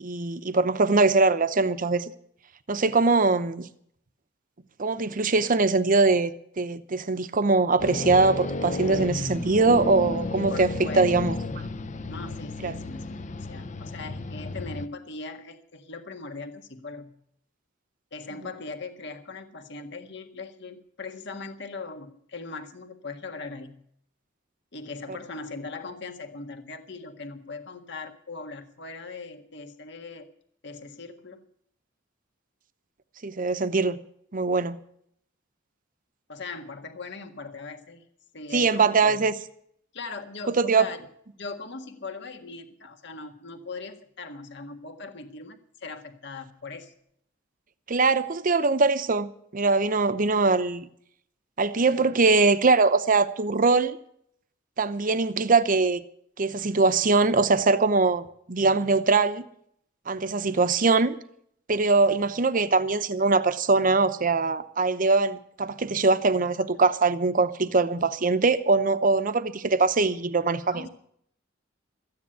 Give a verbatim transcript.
y, y por más profunda que sea la relación muchas veces. No sé cómo, cómo te influye eso en el sentido de, te, te sentís como apreciada por tus pacientes en ese sentido o cómo te Por afecta, supuesto, por digamos. supuesto. No, sí, sí, Claro, cien por ciento. O sea, es que tener empatía es, es lo primordial de un psicólogo. Esa ujú, empatía que creas con el paciente es, es precisamente lo, el máximo que puedes lograr ahí. Y que esa claro, persona sienta la confianza de contarte a ti lo que no puede contar o hablar fuera de, de ese, de ese círculo. sí, se debe sentir muy bueno. O sea, en parte es bueno y en parte a veces sí Sí, es empate a como, veces, claro, yo, justo o te iba, sea, yo como psicóloga y mi ética, o sea, no, no podría afectarme, o sea, no puedo permitirme ser afectada por eso. claro, justo te iba a preguntar eso. Mira, vino, vino al, al pie porque, claro, o sea, tu rol también implica que, que esa situación, o sea, ser como, digamos, neutral ante esa situación, pero imagino que también siendo una persona, o sea, ahí deben- capaz que te llevaste alguna vez a tu casa algún conflicto de algún paciente o no, o no permitís que te pase y, lo manejas bien. No,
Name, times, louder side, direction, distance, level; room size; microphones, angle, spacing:
voice 1, 0.0-2.0 2.7-3.7 4.8-6.3 6.6-11.3 12.6-12.8 33.2-34.0 34.3-34.8 38.5-39.3 40.6-40.9 47.9-50.9 51.6-54.0 54.8-56.0 56.4-59.4 60.1-61.2 61.7-70.9, right 3 dB, 45° right, 0.8 m, -22 dB
sound 1, 7.8-14.9, left 2 dB, 35° left, 0.6 m, -33 dB
voice 2, 10.3-11.1 12.1-17.2 18.1-23.8 24.7-30.3 30.6-31.4 36.3-38.1 38.3-39.3 39.9-41.0 41.4-46.9 70.7-70.9, left 3 dB, 60° left, 1.6 m, -40 dB
14.0 x 9.6 x 9.1 m
head